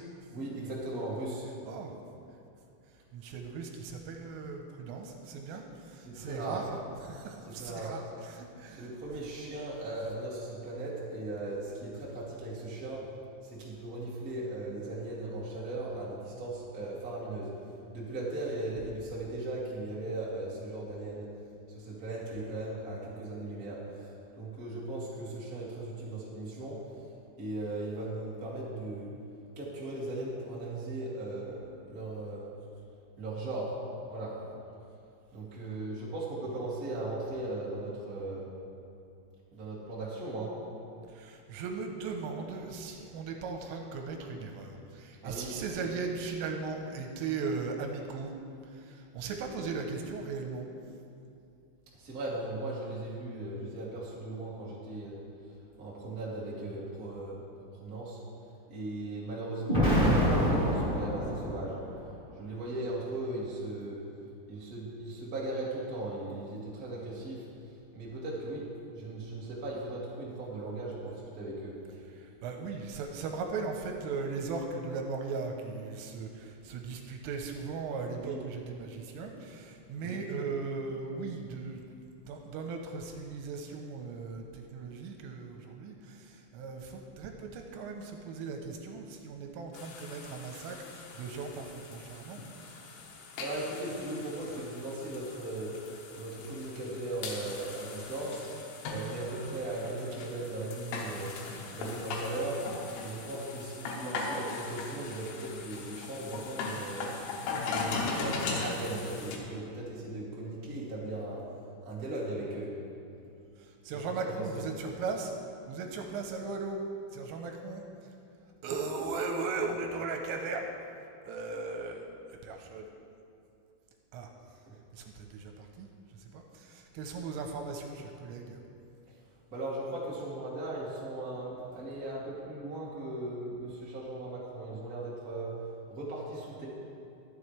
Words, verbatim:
Oui, exactement, russe. Oh. Une chienne russe qui s'appelle euh, Prudence, c'est bien. C'est rare. C'est rare. C'est le premier chien à venir sur cette planète et euh, ce qui est très pratique avec ce chien, c'est qu'il peut renifler euh, les aliens en chaleur à une distance euh, faramineuse. Depuis la Terre, il, il savait déjà qu'il y avait euh, ce genre d'aliens sur cette planète qui est quand même à quelques années-lumière. Donc euh, je pense que ce chien est très utile dans cette mission et euh, il va nous permettre de capturer les aliens pour analyser euh, leur, leur genre. Voilà. Donc euh, je pense qu'on peut commencer à entrer euh, dans, notre, euh, dans notre plan d'action. Hein. Je me demande si on n'est pas en train de commettre une erreur. Et ah, si oui. ces aliens finalement étaient euh, amicaux, on ne s'est pas posé la question réellement. C'est vrai, moi je les ai vus, euh, je les ai aperçus de loin quand j'étais euh, en promenade avec euh, pro, euh, Provenance. Et malheureusement, ils sont assez sauvages. Je les voyais entre eux, ils se, ils se, ils se bagarraient tout le temps, ils étaient très agressifs. Mais peut-être que oui, je, je ne sais pas, il faudrait trouver une forme de langage pour discuter avec eux. Bah oui, ça, ça me rappelle en fait euh, les orques de la Moria qui se, se disputaient souvent à l'époque où j'étais magicien. Mais euh, oui, de, dans, dans notre civilisation euh, technologique euh, aujourd'hui, il euh, faudrait peut-être quand même se poser la question si on n'est pas en train de commettre un massacre de gens parfaitement charmants. Voilà, écoutez, je vous propose de lancer notre, notre communicateur euh, à distance. On est à peu près à quelques kilomètres de la ligne. Sergent Macron, vous êtes sur place? Vous êtes sur place, allô, allô? Sergent Macron? Euh, ouais, ouais, on est dans la caverne. Euh, et personne. Ah, ils sont peut-être déjà partis, je sais pas. Quelles sont vos informations, chers collègues? Bah alors, je crois que sur le radar, ils sont euh, allés un peu plus loin que M. Sergent Macron. Ils ont l'air d'être euh, repartis sous thé.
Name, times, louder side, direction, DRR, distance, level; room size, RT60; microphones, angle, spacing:
voice 1, 0.3-1.4 6.0-6.6 7.5-8.0 8.7-13.0 13.5-17.5 17.9-21.3 21.7-26.8 27.4-29.1 29.5-32.5 33.2-33.7 34.1-34.3 35.3-38.5 39.5-40.5 45.2-45.5 52.0-55.2 55.7-57.4 57.7-58.2 58.7-61.8 62.4-64.0 64.5-67.4 67.9-68.6 68.9-71.8 78.2-78.4 80.0-80.2 93.4-95.7 96.1-98.4 98.9-101.3 101.7-102.6 103.0-107.2 107.7-111.4 111.8-112.7 114.1-114.6 124.6-124.7 129.5-135.5 135.9-136.7, right 2 dB, 35° right, -6 dB, 1.5 m, -38 dB
voice 2, 3.1-8.9 41.1-48.4 48.7-50.7 72.1-81.8 82.2-92.8 113.6-115.3 115.7-116.8 117.1-118.1 118.6-120.7 121.3-122.0 122.3-122.9 124.1-124.3 124.9-125.9 126.3-128.6, right 4 dB, 80° right, 3 dB, 3.4 m, -38 dB
Explosion, 59.7-61.8, equal, 20° left, 1.6 m, -26 dB
sound 1, 89.7-109.4, left 3 dB, 75° left, 3.7 m, -39 dB
23.5 x 7.9 x 3.3 m, 2.5 s
omnidirectional pair, 5.8 m